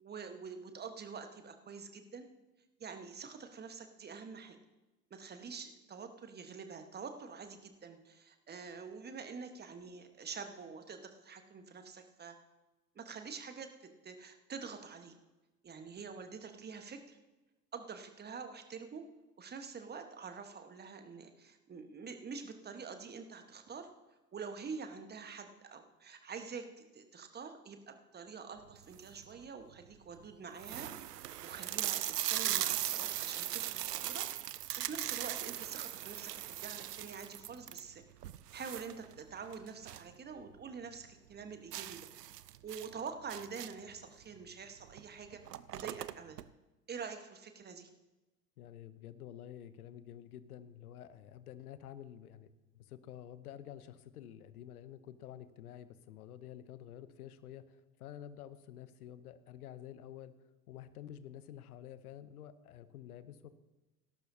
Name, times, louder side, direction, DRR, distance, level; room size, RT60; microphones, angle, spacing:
voice 1, 0.0-2.3 2.8-4.6 5.1-12.4 12.9-15.1 15.6-17.2 17.7-19.0 19.4-23.9 24.3-30.9 31.2-34.3 34.5-38.0 38.5-42.1 42.6-46.4 46.9-47.9, right 5 dB, 20° right, 7 dB, 1.4 m, -46 dB
sound 1, 28.7-29.2 29.9-30.0 30.2-30.3 30.6-40.1 40.5-40.6 41.0-41.1 41.7-43.9 44.9-45.0 45.3-46.4, right 12 dB, 80° right, 0.6 m, -39 dB
voice 2, 48.6-52.5 52.7-60.3 60.7-63.5, left 11 dB, 65° left, 14 dB, 1.0 m, -50 dB
18.0 x 12.0 x 2.8 m, 1.1 s
figure-of-eight pair, 75°, 47 cm